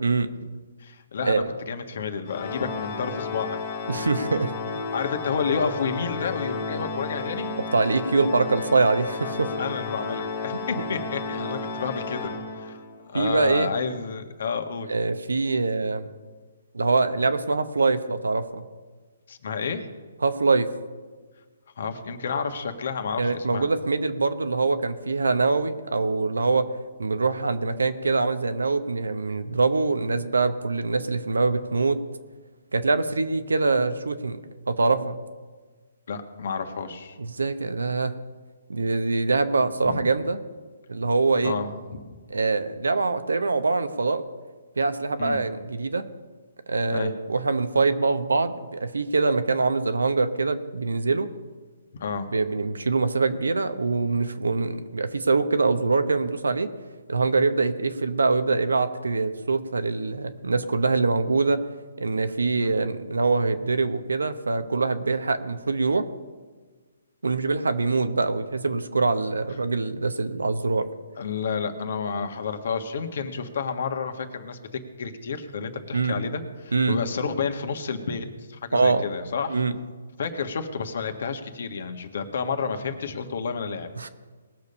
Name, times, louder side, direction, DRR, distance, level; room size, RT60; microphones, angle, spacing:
voice 1, 0.0-0.3 1.2-1.4 3.9-4.5 7.7-9.5 13.1-13.7 14.9-16.1 16.7-18.7 20.2-20.7 23.2-26.7 27.0-32.0 32.7-34.4 34.7-35.2 37.2-38.2 38.7-40.4 40.9-41.5 42.3-44.2 44.8-46.1 46.7-51.3 52.3-56.7 57.1-61.6 62.0-66.0 67.2-70.9 75.9-76.2 76.7-77.0 78.7-79.0 79.5-79.8 84.0-84.1, right 3 dB, 90° right, 10 dB, 1.0 m, -24 dB
voice 2, 0.8-3.6 3.9-4.1 4.9-7.5 9.6-12.3 12.6-12.8 13.1-14.9 19.3-19.8 21.8-23.7 36.1-37.2 39.8-40.0 41.4-42.1 45.2-45.4 46.9-47.1 51.9-52.3 62.6-62.7 71.2-79.6 80.2-83.9, left 5 dB, 60° left, 6 dB, 1.5 m, -30 dB
Organ, 2.3-13.0, left 4 dB, 35° left, 2.4 m, -32 dB
20.0 x 6.8 x 5.5 m, 1.4 s
hypercardioid pair, 150°, 0 cm